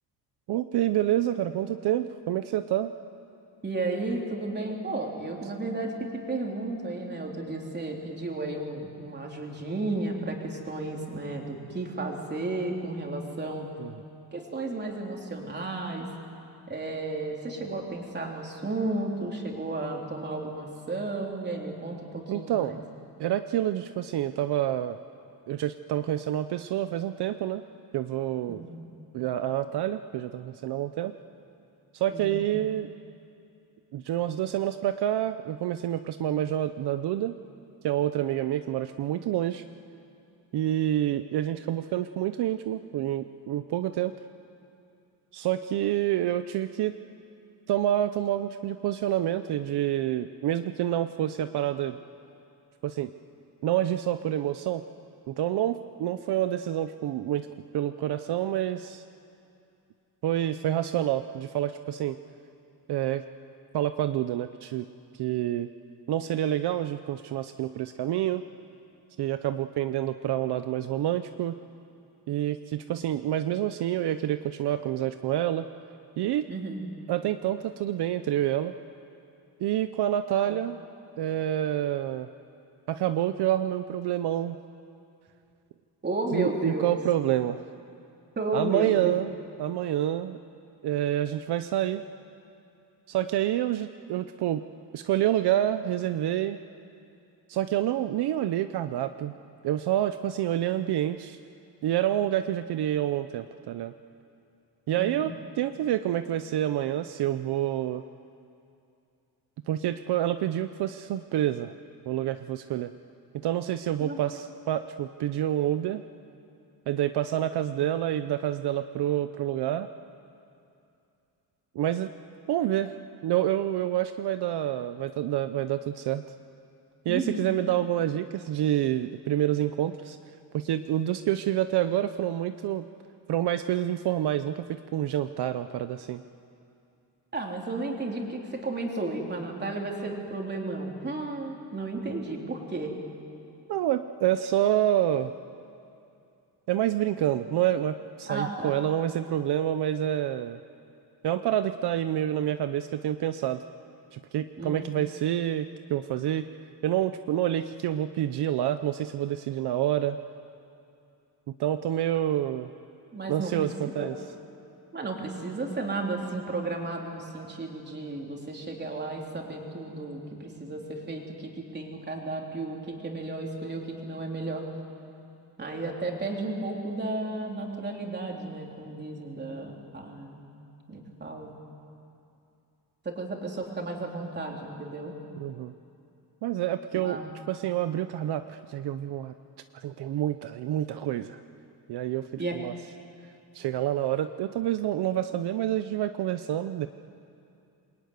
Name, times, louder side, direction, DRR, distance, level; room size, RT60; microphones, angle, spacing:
voice 1, 0.5-2.9 13.8-13.9 22.3-22.7 23.2-25.0 25.5-27.6 27.9-28.6 29.1-31.1 31.9-32.9 33.9-37.4 37.8-39.6 40.5-44.1 45.3-47.0 47.7-52.0 52.8-53.1 53.6-54.8 55.3-57.5 57.7-59.0 60.2-62.2 62.9-63.2 63.7-64.9 65.1-65.7 66.1-68.4 69.2-71.6 72.3-75.6 76.2-76.5 77.1-78.7 79.6-80.8 81.2-82.3 82.9-84.6 86.3-87.6 88.5-89.3 89.6-90.4 90.8-92.0 93.1-94.6 94.9-96.6 97.5-99.3 99.6-101.4 101.8-103.9 104.9-108.0 109.7-111.7 112.1-112.9 113.4-116.0 116.9-119.9 121.7-122.1 122.5-122.9 123.2-126.2 127.0-130.2 130.5-132.9 133.3-136.2 143.7-145.3 146.7-150.6 151.2-153.6 154.1-156.5 156.8-160.2 161.6-162.7 163.3-164.1 185.4-185.7 186.4-187.2 187.5-189.3 189.7-191.4 191.9-192.7 193.5-196.9, right 12 dB, 75° right, 10 dB, 0.8 m, -28 dB
voice 2, 3.6-5.9 6.3-13.7 14.3-16.1 16.7-22.8 28.5-28.8 32.1-32.4 76.5-76.9 80.3-80.6 86.0-86.9 88.4-89.1 105.0-105.2 114.0-114.2 127.1-127.6 137.3-142.9 148.3-148.7 154.6-154.9 163.1-164.1 164.9-174.6 175.6-180.4 180.9-181.5 183.1-185.2 187.0-187.3 192.4-192.6, right 2 dB, 25° right, 0 dB, 3.6 m, -33 dB
27.0 x 22.0 x 9.6 m, 2.6 s
cardioid pair, 150°, 40 cm